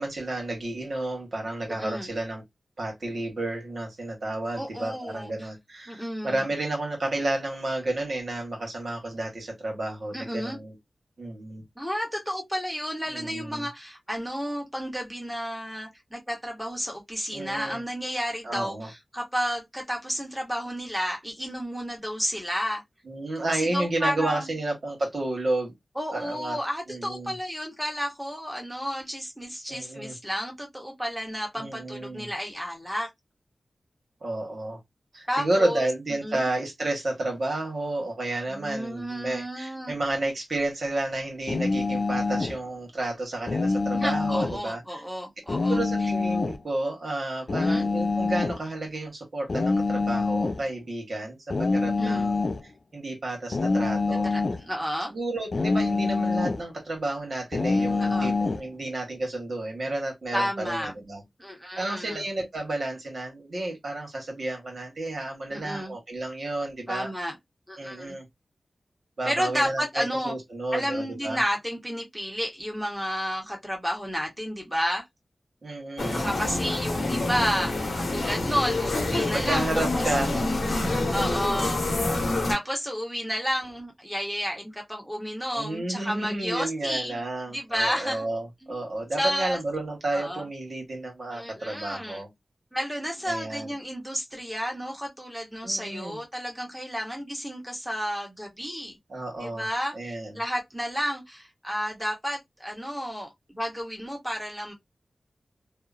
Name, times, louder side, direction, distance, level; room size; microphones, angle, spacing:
voice 1, 0.0-2.4 2.8-10.7 11.2-11.6 13.1-13.7 17.3-17.8 18.4-18.9 23.1-25.7 26.1-26.6 26.9-27.3 29.7-30.2 31.6-32.3 34.2-34.8 35.1-45.0 45.7-54.3 55.1-61.2 61.8-67.1 67.8-68.3 69.2-71.4 75.6-76.3 78.5-78.6 79.3-80.3 80.8-81.5 85.5-92.3 93.3-93.7 95.6-96.2 99.1-99.7 99.9-100.4, right 2 dB, 65° right, 1.2 m, -31 dB
voice 2, 1.8-2.1 4.5-5.3 5.9-6.5 10.1-10.6 11.8-22.8 23.5-24.5 26.0-33.1 35.3-35.9 36.2-36.5 38.5-40.0 43.9-45.8 47.5-47.9 52.0-52.3 54.1-55.1 58.0-58.3 60.3-60.9 61.4-62.2 65.5-65.9 66.9-67.3 67.7-68.2 69.3-70.4 70.7-75.0 76.1-79.6 79.9-80.1 80.7-81.8 82.1-87.2 87.5-88.3 88.6-88.8 89.2-89.6 90.1-90.5 91.3-92.2 92.7-98.9 99.4-104.7, equal, ahead, 1.0 m, -31 dB
sound 1, 41.5-42.6 43.5-44.6 45.5-46.6 47.5-48.6 49.5-50.6 51.5-52.6 53.5-54.6 55.5-56.6 57.5-58.6, left 3 dB, 60° left, 0.3 m, -25 dB
sound 2, 76.0-82.5, left 2 dB, 75° left, 0.9 m, -27 dB
2.7 x 2.0 x 2.4 m
cardioid pair, 60°, 0 cm